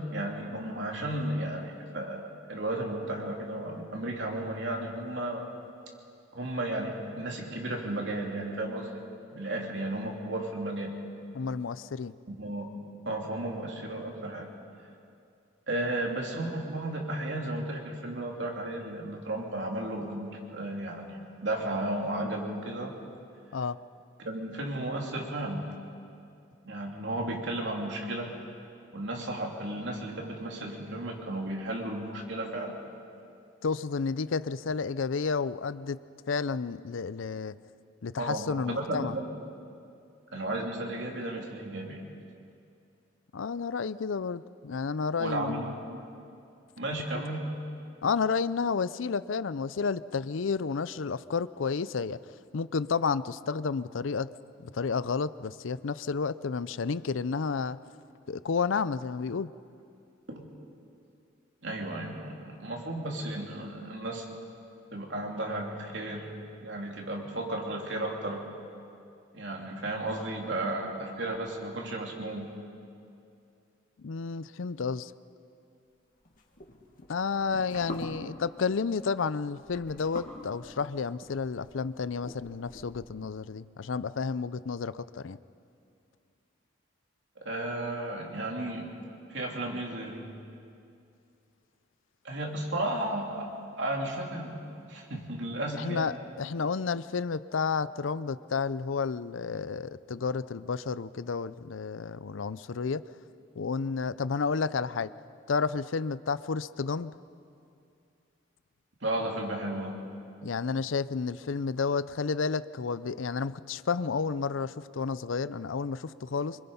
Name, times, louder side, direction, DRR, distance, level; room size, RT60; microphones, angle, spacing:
voice 1, 0.0-2.2 2.5-5.4 6.3-9.0 9.3-10.9 12.3-12.8 13.0-14.5 15.7-22.9 24.2-25.7 26.6-28.4 28.9-32.8 38.2-39.3 40.3-42.0 45.2-46.0 46.8-47.6 60.3-60.4 61.6-64.3 64.9-68.4 69.3-72.5 87.4-88.9 89.3-90.3 92.2-94.6 94.9-96.2 109.0-110.0, right 1 dB, 65° right, 0 dB, 3.2 m, -34 dB
voice 2, 11.3-12.1 23.5-23.8 33.6-37.5 38.0-39.2 43.3-45.7 47.1-47.2 48.0-52.2 52.5-54.3 54.6-57.8 58.3-59.5 74.0-75.1 77.1-85.4 95.7-103.0 103.6-105.1 105.5-107.1 110.4-116.6, left 5 dB, 90° left, 16 dB, 0.5 m, -31 dB
sound 1, 76.3-83.3, left 1 dB, 45° left, 2.1 m, -45 dB
26.0 x 24.0 x 5.6 m, 2.5 s
head